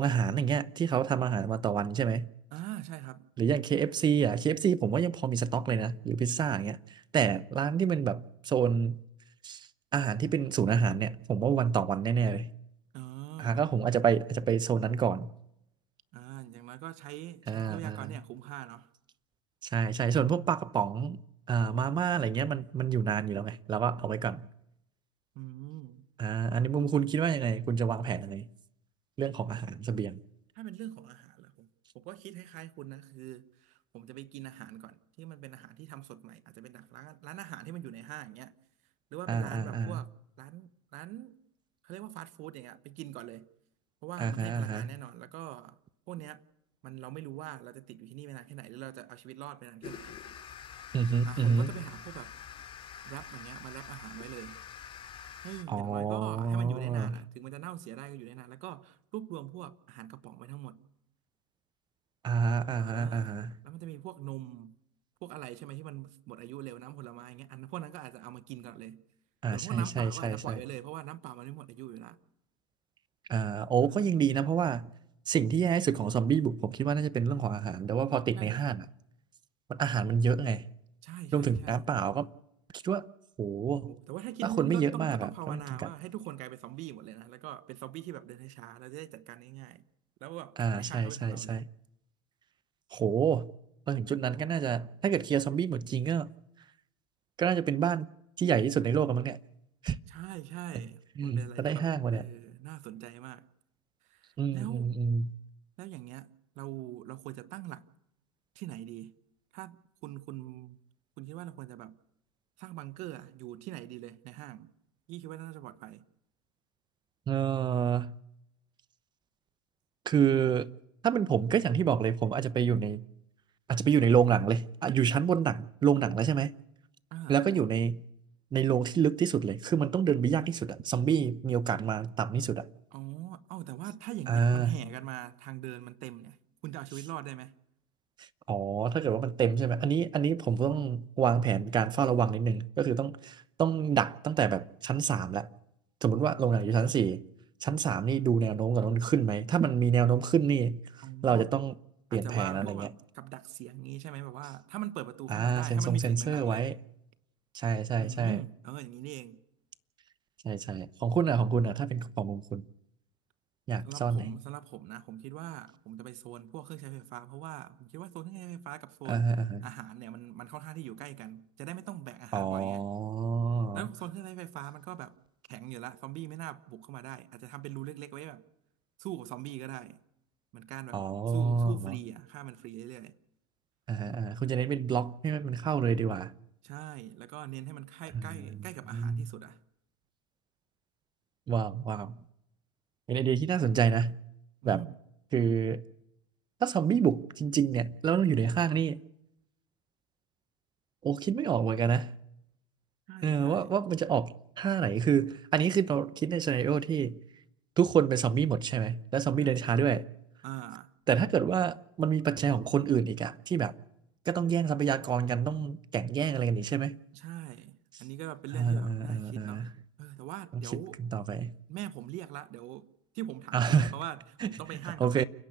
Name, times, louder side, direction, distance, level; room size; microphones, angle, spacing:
voice 1, 0.0-2.3 3.4-9.0 9.4-9.7 9.9-12.5 13.4-15.3 17.5-18.2 19.7-21.2 21.5-24.5 26.2-28.5 29.2-30.2 39.3-40.0 44.2-44.9 50.9-51.7 55.7-57.2 62.2-63.6 69.4-70.6 73.3-74.9 75.3-78.8 79.7-80.7 81.3-82.3 82.7-83.1 83.4-83.9 84.4-85.9 90.6-91.6 92.9-93.5 93.9-96.3 97.4-98.1 98.4-99.4 99.8-100.0 100.7-100.8 101.2-102.2 104.4-105.3 117.3-118.2 120.1-120.7 121.0-123.0 123.7-126.5 127.3-128.1 128.5-132.7 134.3-134.8 138.2-145.5 146.0-147.2 147.6-151.7 152.1-152.9 155.3-156.8 157.5-158.4 160.4-162.7 163.7-164.3 169.1-169.7 172.3-173.8 180.9-181.9 183.9-186.3 188.1-188.3 188.9-189.3 191.5-192.2 193.1-194.2 194.6-194.8 195.3-195.8 196.6-199.0 201.0-202.2 203.2-207.2 207.8-210.1 211.1-213.7 214.3-217.0 218.5-219.7 220.5-221.6 223.5-223.9 224.4-224.5 225.0-225.2, right 7 dB, 30° right, 0.9 m, -28 dB
voice 2, 2.5-3.3 12.9-13.6 16.1-18.9 25.3-26.0 30.5-31.7 31.9-38.5 39.1-40.1 40.4-41.4 41.8-43.5 44.0-45.7 46.1-46.4 46.8-50.2 51.3-52.3 53.0-54.6 55.4-60.8 62.7-63.3 63.6-64.7 65.2-69.0 69.5-72.2 73.9-74.2 78.3-78.7 81.0-81.8 83.9-89.8 90.2-91.7 100.1-103.4 104.1-104.9 105.8-107.9 108.5-109.1 109.5-110.8 111.2-112.0 112.6-114.7 115.1-116.0 127.1-127.7 132.9-136.4 136.6-137.5 151.0-151.5 152.1-156.7 158.0-159.4 163.8-169.3 169.6-172.8 173.7-175.1 175.5-178.4 179.0-180.0 180.5-183.2 186.6-189.6 194.6-194.9 203.1-203.7 209.4-209.6 210.4-210.9 217.1-219.7 220.0-221.0 221.7-222.9 223.1-225.2, right 15 dB, 60° right, 1.0 m, -42 dB
sound 1, 49.8-55.6, left 8 dB, 40° left, 3.7 m, -46 dB
29.5 x 10.5 x 8.5 m
hypercardioid pair, 90°, 14 cm